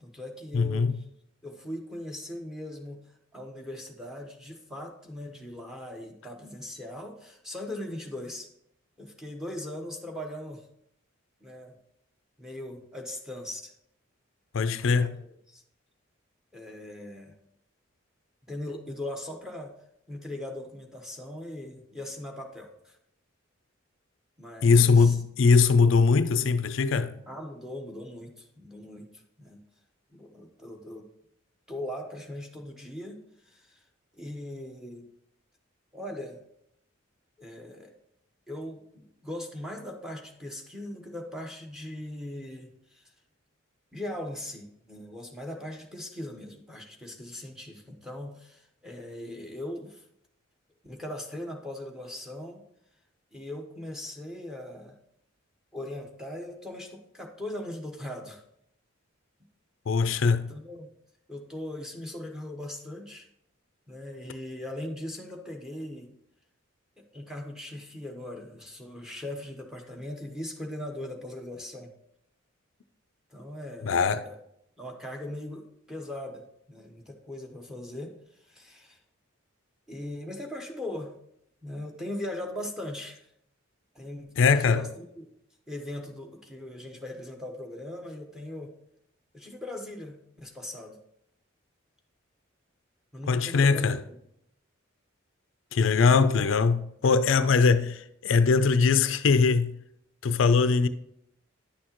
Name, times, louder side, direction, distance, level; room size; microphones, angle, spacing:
voice 1, 0.0-0.9 1.4-3.0 3.3-8.5 9.0-10.7 11.4-11.7 12.4-13.7 14.9-15.6 16.5-17.3 18.5-19.7 20.1-23.0 24.4-25.2 27.3-29.6 30.1-31.1 31.7-33.2 33.5-33.8 34.1-35.1 35.9-36.4 37.4-37.9 38.5-43.1 43.9-50.0 50.8-52.6 53.3-55.0 55.7-58.4 60.5-60.9 61.3-63.3 63.9-66.1 67.1-71.9 73.3-74.4 74.8-78.1 78.4-79.0 79.9-81.1 81.6-83.3 83.9-85.3 85.7-88.7 89.3-91.0 93.1-93.8, left 1 dB, 5° right, 1.0 m, -39 dB
voice 2, 0.5-0.9 14.5-15.2 24.6-27.1 59.9-60.5 73.8-74.2 84.4-84.8 93.3-94.0 95.7-99.8 100.2-100.9, left 5 dB, 70° left, 0.4 m, -21 dB
10.0 x 6.4 x 3.0 m
head